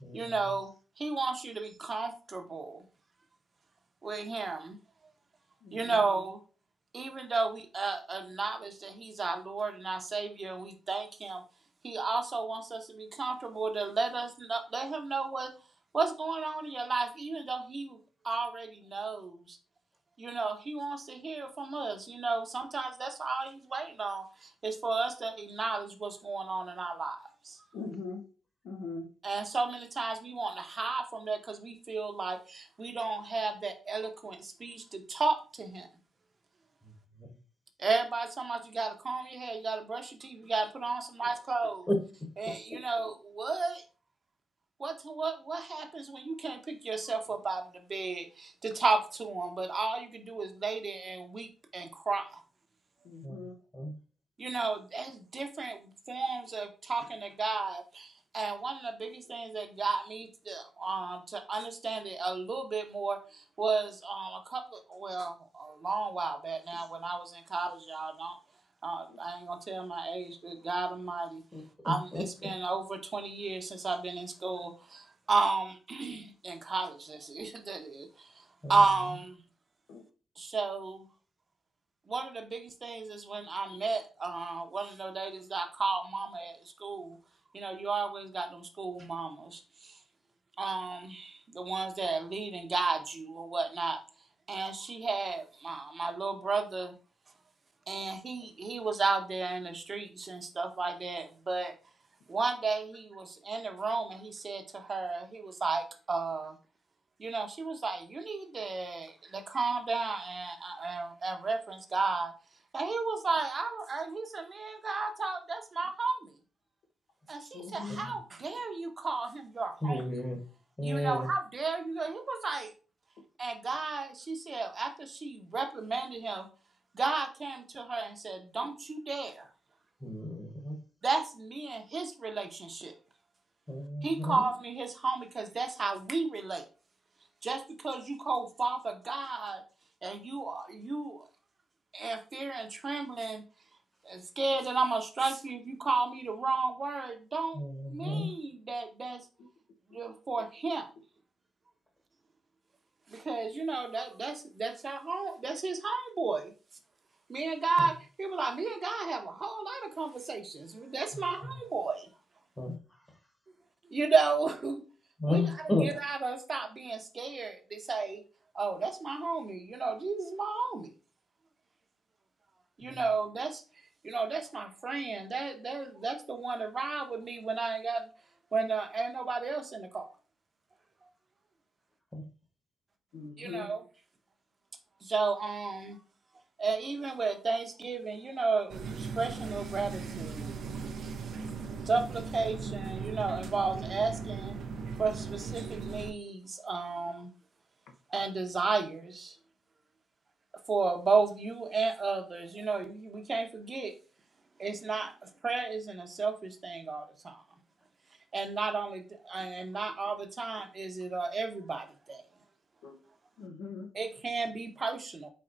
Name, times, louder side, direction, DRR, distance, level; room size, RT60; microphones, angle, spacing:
voice 1, 0.1-0.7 1.0-2.8 4.0-4.8 5.7-6.4 6.9-11.4 11.8-15.5 15.9-18.0 18.2-19.6 20.2-27.2 27.4-27.6 29.2-35.9 37.8-41.9 42.4-43.8 44.8-52.4 54.4-68.3 68.8-71.4 71.8-78.3 78.7-79.4 80.4-81.1 82.1-87.2 87.5-90.0 90.6-94.0 94.5-96.9 97.9-101.7 102.3-106.6 107.2-112.3 112.7-116.3 117.3-120.1 120.8-122.7 123.4-126.5 126.9-129.5 131.0-132.9 134.0-136.6 137.4-139.6 140.0-141.2 141.9-143.4 144.0-147.6 147.9-149.2 149.9-150.9 153.1-156.5 157.3-162.1 163.9-164.8 165.3-168.2 168.5-170.9 172.8-173.6 174.0-178.1 178.5-180.1 183.4-183.8 185.0-186.0 186.6-190.6 191.9-194.6 195.0-197.3 198.1-199.4 200.7-203.9 204.6-207.4 208.3-212.2 213.9-215.3, right 4 dB, 40° right, 6 dB, 0.8 m, -33 dB
voice 2, 5.6-6.0 27.7-28.2 28.6-29.1 53.0-53.6 69.1-69.2 79.9-80.0 83.7-83.8 117.5-118.1 183.1-183.7 212.8-213.0 213.4-213.9, left 4 dB, 85° left, 4 dB, 1.0 m, -41 dB
voice 3, 71.5-72.2 78.6-78.7 119.8-120.4 120.8-121.3 130.0-130.7 133.7-134.4 147.5-148.3 161.4-161.5 162.6-162.7 165.2-165.9 172.8-173.0 182.1-182.2, left 1 dB, 15° left, 4 dB, 1.2 m, -32 dB
sound 1, 188.7-196.1, right 5 dB, 70° right, 0.5 m, -38 dB
4.3 x 4.1 x 2.6 m, 0.36 s
cardioid pair, 85°, 0 cm